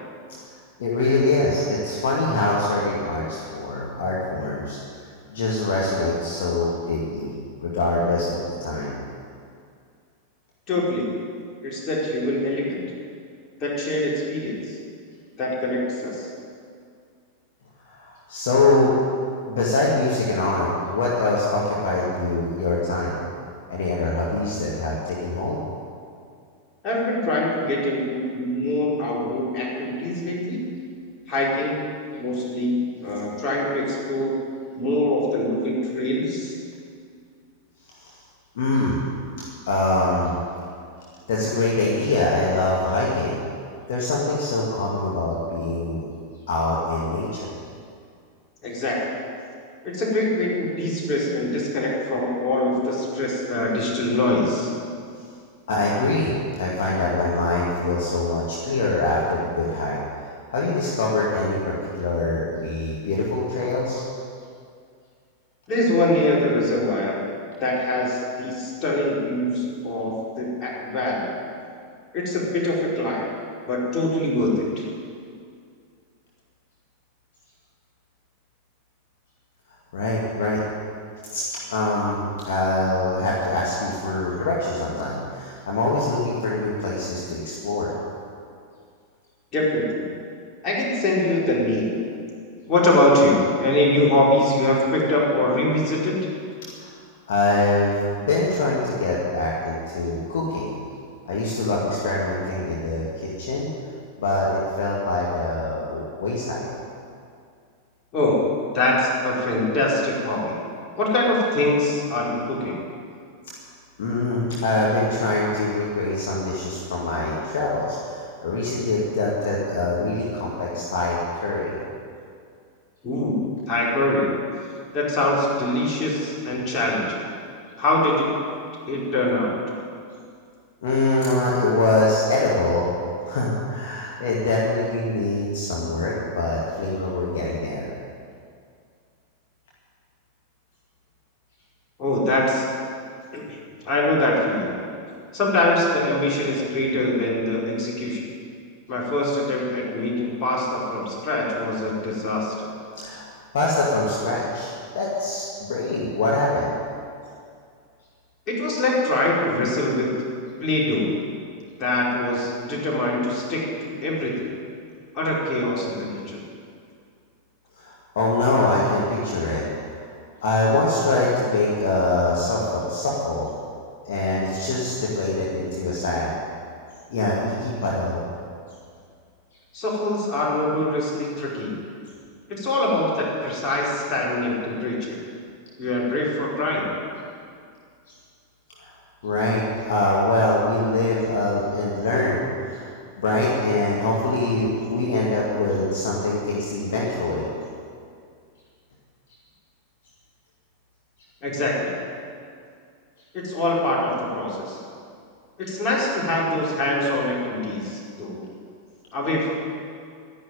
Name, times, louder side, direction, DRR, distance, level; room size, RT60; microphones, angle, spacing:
voice 1, 0.8-4.8 5.3-7.3 7.6-9.0 17.9-19.0 19.5-23.2 23.7-25.6 37.9-38.0 38.6-39.0 39.6-40.4 41.3-43.4 43.9-46.0 46.5-47.5 55.7-60.0 60.5-64.0 79.9-80.6 81.3-87.9 96.8-96.9 97.3-100.7 101.3-103.7 104.2-106.7 114.0-121.7 130.8-132.9 133.2-137.9 153.0-153.3 153.5-156.7 167.8-169.6 170.4-173.5 174.0-176.3 177.1-178.2 188.8-188.9 189.2-189.6 189.9-192.9 193.2-197.5, left 2 dB, 60° left, -4 dB, 2.2 m, -24 dB
voice 2, 10.7-11.1 11.6-12.8 13.6-14.8 15.4-16.3 26.8-30.7 31.3-31.9 32.2-34.4 34.8-36.5 48.6-49.1 49.8-54.7 65.7-67.2 67.6-71.3 72.1-73.3 73.7-74.8 89.5-90.1 90.6-92.0 92.7-96.3 108.1-108.4 108.7-110.6 111.0-112.7 123.0-123.4 123.7-124.3 124.9-127.2 127.8-128.3 128.9-129.5 142.0-142.7 143.3-143.6 143.8-144.7 145.3-148.3 148.9-152.7 158.5-160.1 160.6-161.1 161.8-164.5 165.1-166.4 179.7-181.7 182.5-185.2 185.8-186.9 201.4-201.9 203.3-204.8 205.6-208.4 209.1-209.5, left 1 dB, 35° left, -4 dB, 4.9 m, -23 dB
12.5 x 11.0 x 9.3 m, 2.3 s
figure-of-eight pair, 90°, 0 cm